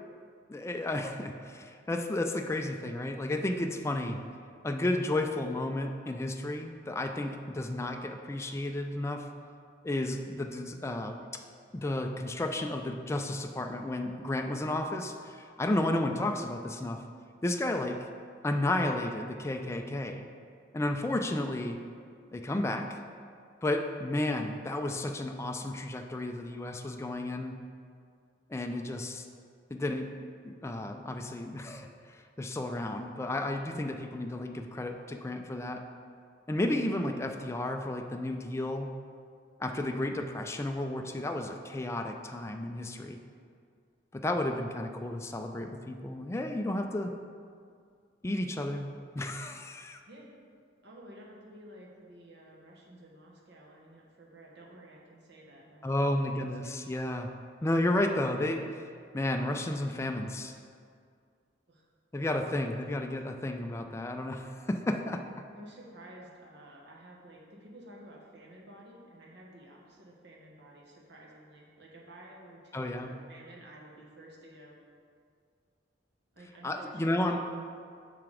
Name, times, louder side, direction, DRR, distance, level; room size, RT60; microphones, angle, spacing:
voice 1, 0.5-4.2 4.6-9.3 9.8-11.4 11.7-17.0 17.4-18.0 18.4-20.3 20.7-21.8 22.3-23.0 23.6-27.6 28.5-29.3 29.7-35.8 36.5-38.9 39.6-43.2 44.1-47.1 48.2-48.9 49.1-50.0 55.8-57.3 57.6-58.8 59.1-60.5 62.1-65.4 72.7-73.1 76.6-77.4, left 1 dB, 15° left, 4 dB, 0.3 m, -32 dB
voice 2, 50.8-56.1 56.6-56.8 61.7-61.9 65.5-74.8 76.3-77.4, right 1 dB, 65° right, -2 dB, 1.2 m, -52 dB
7.1 x 5.9 x 3.3 m, 2.2 s
head